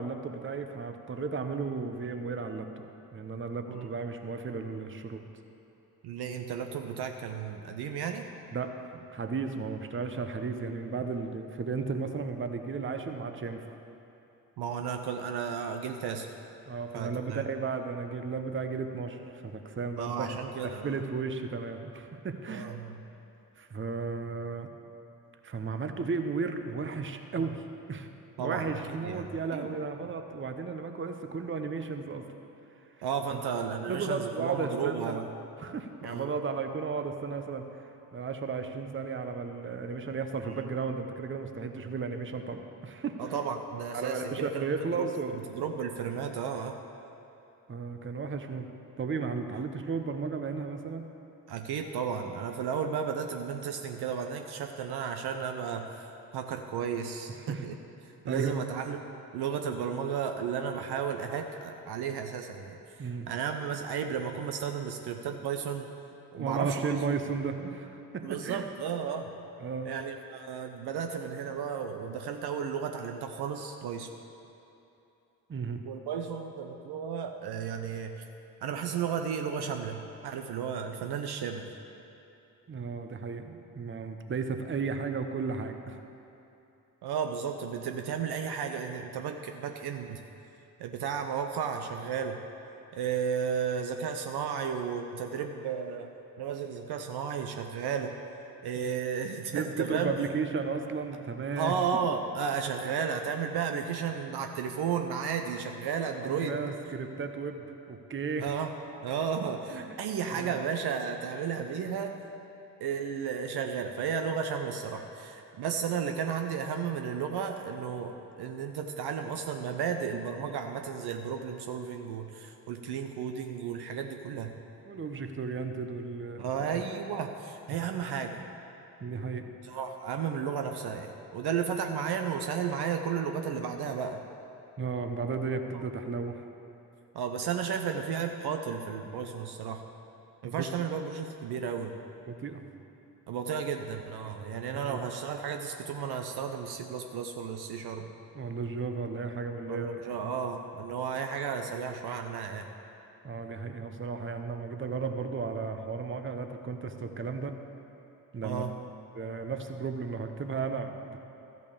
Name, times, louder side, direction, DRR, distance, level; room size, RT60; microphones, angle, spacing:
voice 1, 0.0-2.9 3.1-5.2 8.5-13.7 16.7-22.7 23.6-24.7 25.4-28.1 28.4-32.2 33.3-33.4 33.9-35.2 35.6-43.3 43.9-45.4 47.7-48.7 49.0-51.1 57.5-57.6 58.3-58.6 63.0-63.3 66.4-68.7 69.6-69.9 75.5-75.8 82.7-86.0 99.5-101.8 106.2-108.6 109.7-110.0 110.3-110.6 124.9-126.8 129.0-129.4 134.8-136.4 140.4-140.7 142.3-142.6 144.8-145.0 148.3-150.3 153.2-157.6 158.3-158.7 159.1-161.2, right 5 dB, 25° right, 7 dB, 0.9 m, -34 dB
voice 2, 6.0-8.3 14.6-16.3 16.9-17.4 20.0-21.0 22.5-23.0 27.4-27.5 28.4-29.7 33.0-35.3 36.0-36.3 40.5-40.7 43.2-45.1 45.5-46.8 49.5-49.6 51.5-56.1 56.3-57.7 58.0-65.9 66.3-66.9 68.2-69.3 69.8-74.1 75.8-78.2 78.6-81.7 87.0-90.2 90.8-92.4 92.9-96.1 96.4-98.2 98.6-100.1 101.6-106.6 108.4-108.7 109.0-112.2 112.8-124.5 126.4-128.4 129.6-134.2 137.1-139.8 140.4-141.9 143.3-148.1 149.7-152.7 158.4-158.8, right 7 dB, 55° right, 5 dB, 0.8 m, -33 dB
13.5 x 5.3 x 6.8 m, 2.8 s
hypercardioid pair, 40°, 47 cm